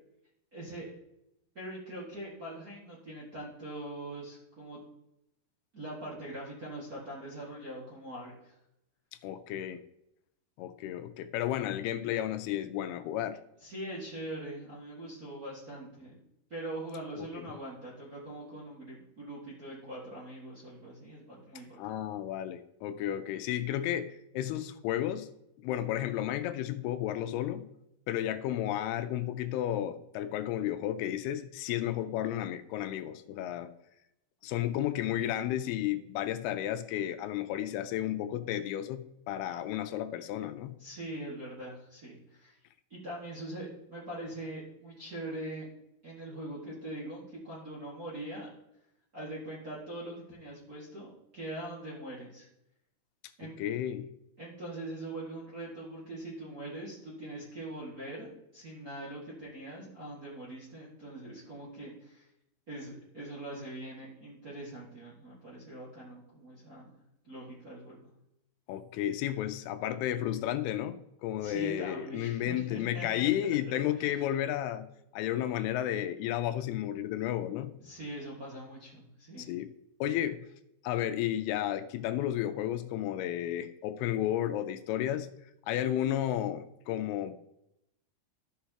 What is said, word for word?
Ese, pero creo que Valheim no tiene tantos como la parte gráfica no está tan desarrollado como Ark. Ok, ok, ok. Pero bueno, el gameplay aún así es bueno de jugar. Sí, es chévere, a mí me gustó bastante, pero jugarlo Ok. solo no aguanta, toca como con un gri- grupito de cuatro amigos o algo así, es ba- muy bacano. Ah, vale. Ok, ok. Sí, creo que esos juegos, bueno, por ejemplo, Minecraft yo sí puedo jugarlo solo, pero ya como Ark, un poquito tal cual como el videojuego que dices, sí es mejor jugarlo en ami- con amigos. O sea, son como que muy grandes y varias tareas que a lo mejor y se hace un poco tedioso para una sola persona, ¿no? Sí, es verdad, sí. Y también sucede, me parece muy chévere en el juego que te digo, que cuando uno moría, haz de cuenta todo lo que tenías puesto, queda donde mueres. Ok. En- entonces eso vuelve un reto porque si tú mueres, tú tienes que volver sin nada de lo que tenías a donde moriste. Entonces como que es, eso lo hace bien eh, interesante, me, me parece bacano como esa lógica del juego. Ok, sí, pues aparte de frustrante, ¿no? Como Sí, de, también. no inventes, me caí y tengo que volver a hallar una manera de ir abajo sin morir de nuevo, ¿no? Sí, eso pasa mucho, sí. Sí. Oye, a ver, y ya quitando los videojuegos como de open world o de historias, ¿hay alguno como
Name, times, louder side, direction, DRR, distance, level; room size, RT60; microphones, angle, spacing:
voice 1, 0.5-0.9 1.5-4.8 5.7-8.5 13.6-16.2 16.5-21.9 40.8-42.5 42.9-45.7 46.0-48.5 49.1-52.5 53.4-53.6 54.4-62.3 62.7-67.0 67.2-68.1 71.4-73.3 73.7-74.1 77.8-79.5, right 1 dB, 35° right, -7 dB, 1.4 m, -42 dB
voice 2, 9.2-9.8 10.6-13.4 17.2-17.5 21.8-25.3 25.6-27.7 28.1-33.7 34.4-40.8 53.6-54.1 68.7-74.9 75.1-77.8 79.4-79.7 80.0-80.5 80.8-85.3 85.7-87.4, left 12 dB, 85° left, 10 dB, 2.5 m, -32 dB
13.5 x 5.7 x 2.9 m, 0.83 s
omnidirectional pair, 4.5 m